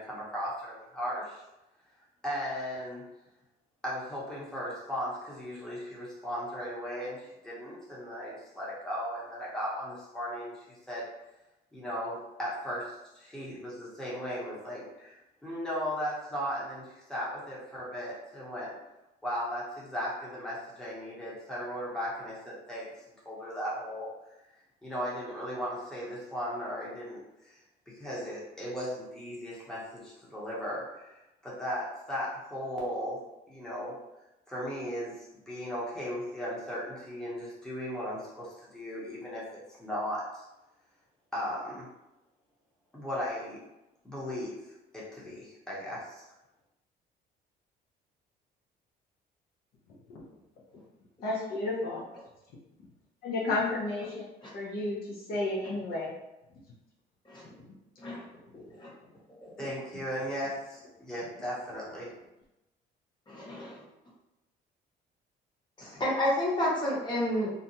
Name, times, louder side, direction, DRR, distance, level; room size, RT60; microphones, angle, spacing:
voice 1, 0.0-1.4 2.2-3.0 3.8-11.1 11.7-18.7 19.2-22.9 23.2-24.1 24.8-27.5 27.9-33.2 33.5-34.0 34.5-40.5 41.3-41.9 42.9-43.6 44.0-46.2 59.6-62.1, equal, 5° left, -7 dB, 0.8 m, -37 dB
voice 2, 51.2-52.0 53.2-56.1, left 2 dB, 65° left, -3 dB, 0.6 m, -32 dB
voice 3, 58.5-58.9 63.3-63.8 65.8-67.5, left 1 dB, 25° left, -6 dB, 1.1 m, -30 dB
2.5 x 2.2 x 2.8 m, 0.95 s
cardioid pair, 110°, 17 cm